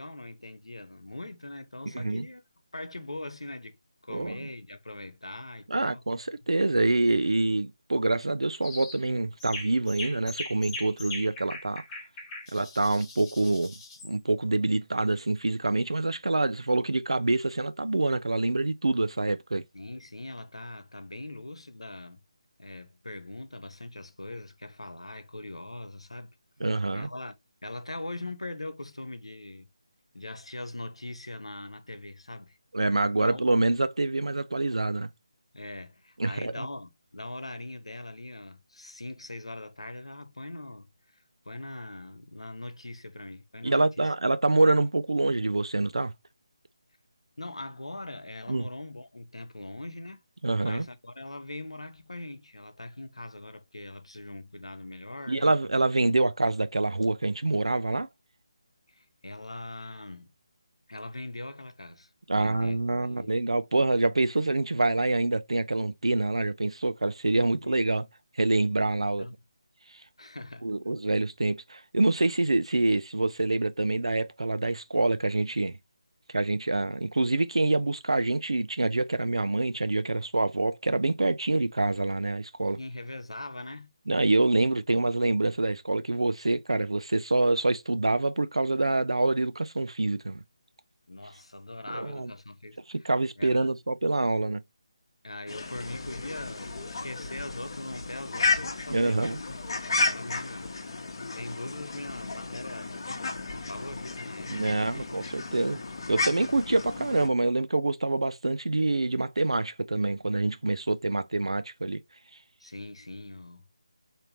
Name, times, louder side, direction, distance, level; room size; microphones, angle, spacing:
voice 1, 0.0-2.4 2.7-3.8 4.0-6.0 19.7-22.2 22.6-26.3 26.9-27.4 27.6-29.7 30.1-32.6 33.1-33.4 35.5-44.1 47.4-50.2 50.6-55.8 58.9-60.3 60.9-63.3 67.6-67.8 68.9-69.4 70.2-70.7 82.8-83.9 91.1-93.1 93.4-93.7 95.2-100.7 101.3-102.9 103.7-105.2 112.6-113.6, left 2 dB, 85° left, 0.8 m, -41 dB
voice 2, 1.9-2.3 4.1-4.5 5.7-11.8 12.5-13.8 14.0-19.6 26.6-27.1 32.7-35.1 36.2-36.7 43.6-46.1 48.5-48.6 50.4-50.9 55.3-58.1 62.3-68.1 68.4-69.3 70.6-75.8 76.3-82.8 84.1-90.4 91.9-92.3 92.9-94.6 98.9-99.4 104.5-105.8 106.1-112.0, right 2 dB, 80° right, 0.4 m, -26 dB
sound 1, 8.6-9.0 9.4-14.1, left 2 dB, 15° left, 0.8 m, -40 dB
sound 2, 95.5-107.3, left 3 dB, 50° left, 0.9 m, -33 dB
3.5 x 2.8 x 2.8 m
figure-of-eight pair, 155°, 3 cm